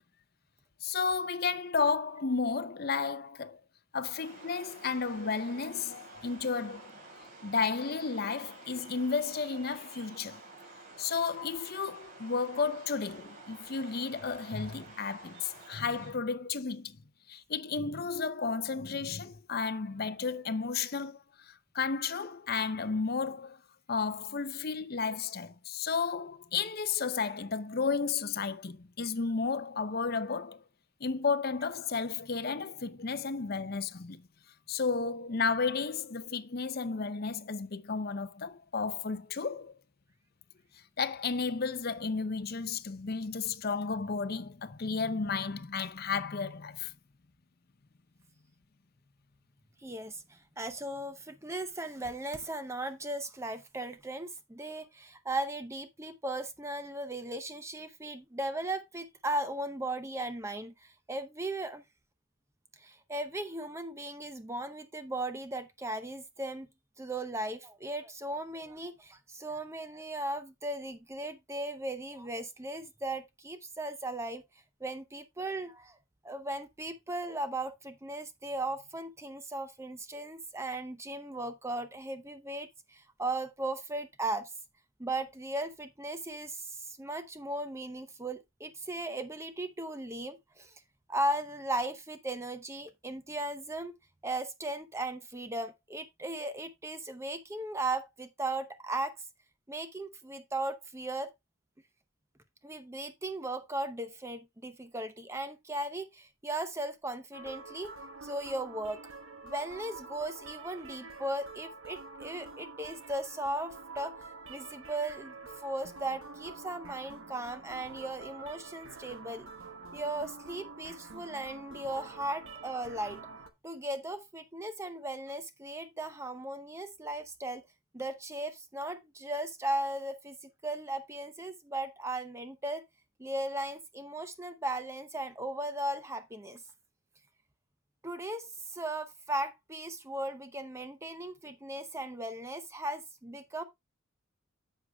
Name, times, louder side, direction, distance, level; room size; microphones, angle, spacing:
voice 1, 0.8-3.6 3.9-6.9 7.4-10.4 11.0-17.0 17.3-21.2 21.5-23.6 23.9-30.6 31.0-34.2 34.7-39.8 41.0-46.9, left 5 dB, 45° left, 0.6 m, -32 dB
sound 1, 4.2-16.1, right 2 dB, 40° right, 4.5 m, -51 dB
voice 2, 49.8-61.8 62.7-66.7 67.0-74.5 74.8-76.0 76.2-84.5 85.0-90.8 91.1-94.0 94.2-99.1 99.7-101.3 102.6-107.9 108.2-109.0 109.4-114.1 114.5-119.5 119.9-123.2 123.6-127.6 127.9-132.8 133.2-136.6 138.0-143.6, right 1 dB, 15° right, 0.7 m, -37 dB
sound 2, 107.3-123.5, right 3 dB, 65° right, 1.0 m, -47 dB
11.0 x 7.7 x 2.3 m
head